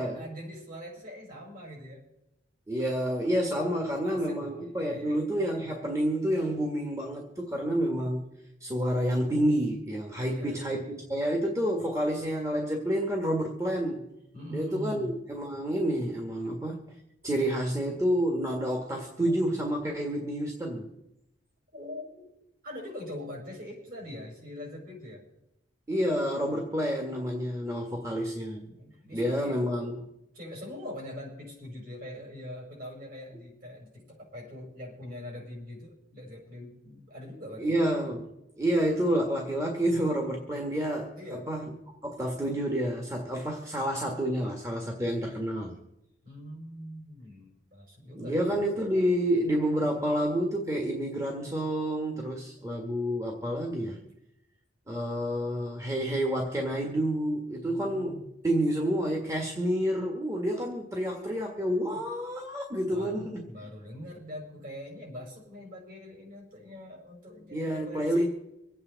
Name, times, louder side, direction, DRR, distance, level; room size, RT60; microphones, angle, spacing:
voice 1, 0.0-2.1 4.0-5.2 10.3-10.9 11.8-11.9 14.3-15.1 21.7-22.2 22.6-25.2 28.7-29.7 30.3-37.8 41.1-41.5 46.2-48.6 57.7-58.2 61.9-62.0 62.9-68.3, left 1 dB, 50° right, -1 dB, 5.6 m, -43 dB
voice 2, 2.7-8.2 8.6-10.8 11.1-14.0 14.5-16.8 17.2-20.9 25.9-28.7 29.1-30.0 37.6-38.3 38.6-41.2 41.5-41.7 42.0-45.7 48.1-54.0 54.9-63.4 67.5-68.3, equal, 15° right, 0 dB, 1.7 m, -29 dB
25.5 x 8.6 x 4.1 m, 0.87 s
head